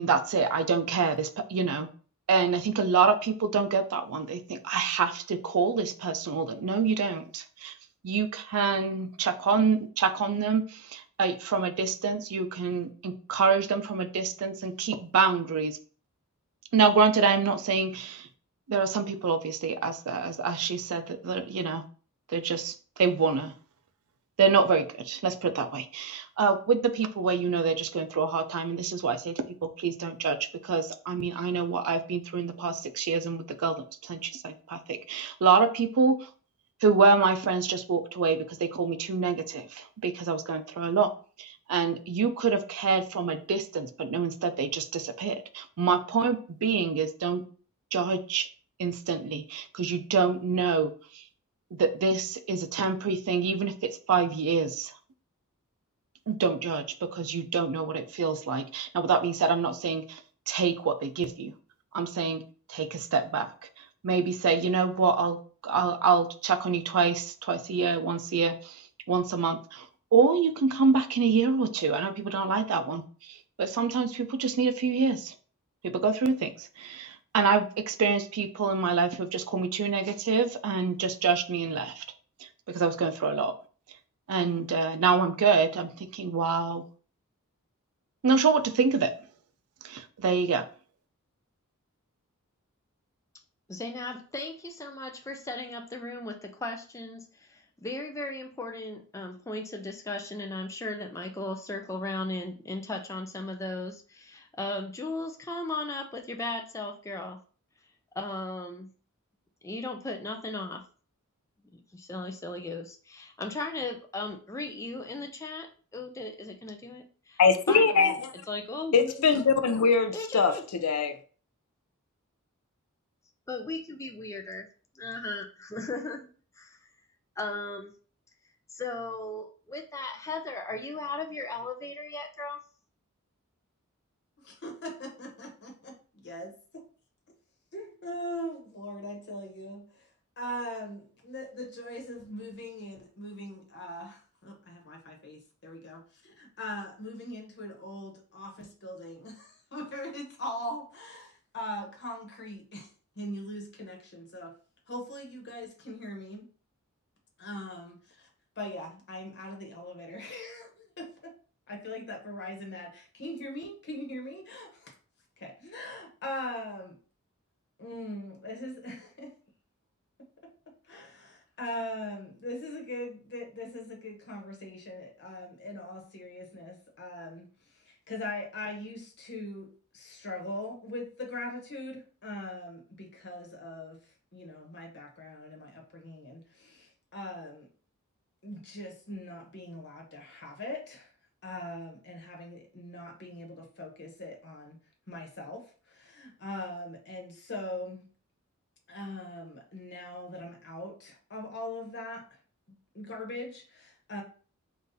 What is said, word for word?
that's it. I don't care. This, you know, and I think a lot of people don't get that one. They think I have to call this person all that. No, you don't. You can check on check on them uh, from a distance. You can encourage them from a distance and keep boundaries. Now, granted, I'm not saying there are some people, obviously, as as as she said, that, that you know, they're just they wanna. They're not very good. Let's put it that way. Uh, with the people where you know they're just going through a hard time, and this is what I say to people: please don't judge, because I mean I know what I've been through in the past six years, and with the girl that was potentially psychopathic. A lot of people who were my friends just walked away because they called me too negative because I was going through a lot. And you could have cared from a distance, but no, instead they just disappeared. My point being is don't judge instantly, because you don't know that this is a temporary thing, even if it's five years. Don't judge, because you don't know what it feels like. Now, with that being said, I'm not saying take what they give you. I'm saying take a step back. Maybe say, you know what, I'll I'll I'll check on you twice, twice a year, once a year, once a month. Or you can come back in a year or two. I know people don't like that one, but sometimes people just need a few years. People go through things. And I've experienced people in my life who have just called me too negative and just judged me and left because I was going through a lot. And uh, now I'm good. I'm thinking, wow, I'm not sure what to think of it. But there you go. Zainab, thank you so much for setting up the room with the questions. Very, very important um, points of discussion, and I'm sure that Michael will circle around and, and touch on some of those. Um, Jules, come on up with your bad self, girl. Um, you don't put nothing off. You silly, silly goose. I'm trying to um, greet you in the chat. Oh, did, is it going to do it? I see it. It's like, oh. It's been doing weird stuff today. But we can be weirder. Uh-huh. um, so with that, Heather, are you out of your elevator yet, girl? Yes. Oh, Lord, I tell you. Um, the, the joys of moving and moving, uh, oh, I have Wi-Fi face. There we go. Uh, moving into an old office building where it's all uh, concrete and you lose connection. So hopefully you guys can hear me. Um, but yeah, I'm out of the elevator. I feel like that Verizon ad. Can you hear me? Can you hear me? Okay. Um, mm, this is um, this is a good this is a good conversation. Um, in all seriousness, um, because I I used to struggle with the gratitude um because of you know my background and my upbringing and um just not being allowed to have it. Um, and having not being able to focus it on myself. Um, and so um, now that I'm out of all of that garbage, uh,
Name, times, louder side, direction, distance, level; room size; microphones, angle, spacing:
voice 1, 0.0-1.9 2.3-7.7 8.0-15.8 16.7-18.3 18.7-21.8 22.3-23.5 24.4-30.4 30.6-33.7 34.0-36.2 36.8-41.1 41.4-47.4 47.9-48.5 48.8-51.2 51.7-53.7 54.1-54.9 56.3-60.2 60.5-61.5 61.9-62.4 62.7-63.5 64.0-65.4 65.6-68.8 69.1-69.9 70.1-75.3 75.8-82.0 82.7-83.5 84.3-86.8 88.2-89.1 89.8-90.6, right 5 dB, 85° right, 0.4 m, -26 dB
voice 2, 93.7-107.4 108.1-108.9 109.6-110.8 111.7-117.4 117.7-118.2 118.5-119.3 120.1-120.6 123.5-124.7 125.0-126.3 126.6-126.8 127.4-127.9 128.7-132.6, left 2 dB, 15° left, 0.4 m, -37 dB
voice 3, 117.4-118.4 118.9-121.1, left 5 dB, 80° left, 0.5 m, -23 dB
voice 4, 134.4-136.9 137.7-140.1 140.4-152.9 153.2-154.5 154.9-156.5 157.4-158.3 158.6-161.3 161.7-164.9 165.4-167.0 167.8-169.3 170.8-187.7 188.4-191.1 191.4-194.8 195.1-198.1 198.9-202.4 202.9-204.2, left 1 dB, 50° left, 1.1 m, -41 dB
3.8 x 2.5 x 4.0 m
head